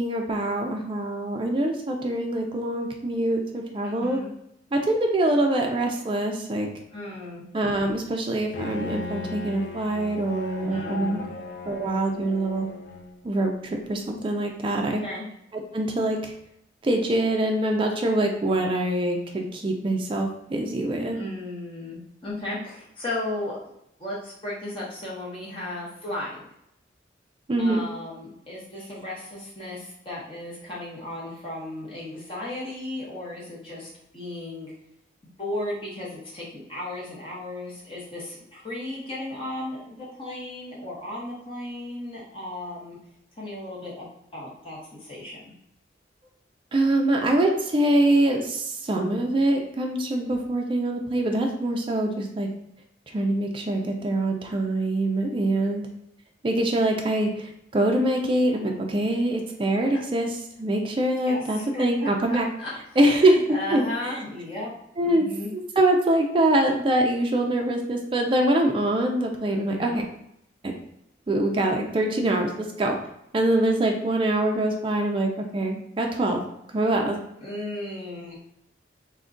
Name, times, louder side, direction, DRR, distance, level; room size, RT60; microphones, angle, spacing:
voice 1, 0.0-4.2 4.7-6.7 7.5-11.2 11.7-12.7 13.2-15.0 15.5-16.2 16.8-21.2 27.5-27.9 46.7-52.5 53.1-55.8 56.4-62.5 63.0-63.8 65.0-65.2 65.5-70.0 70.6-70.7 71.3-73.0 73.3-76.4 76.7-77.2, right 1 dB, 25° right, 2 dB, 0.3 m, -24 dB
voice 2, 3.8-4.3 6.9-7.4 10.7-11.3 14.8-15.2 21.1-23.6 24.0-26.4 27.6-34.7 35.4-43.0 43.4-44.1 44.3-45.5 55.6-55.7 59.9-60.0 61.2-62.7 63.0-64.7 65.0-65.5 69.5-70.0 77.4-78.4, left 1 dB, 30° left, -6 dB, 0.8 m, -35 dB
Bowed string instrument, 8.5-13.3, left 4 dB, 65° left, 0.4 m, -37 dB
2.3 x 2.2 x 3.7 m, 0.77 s
head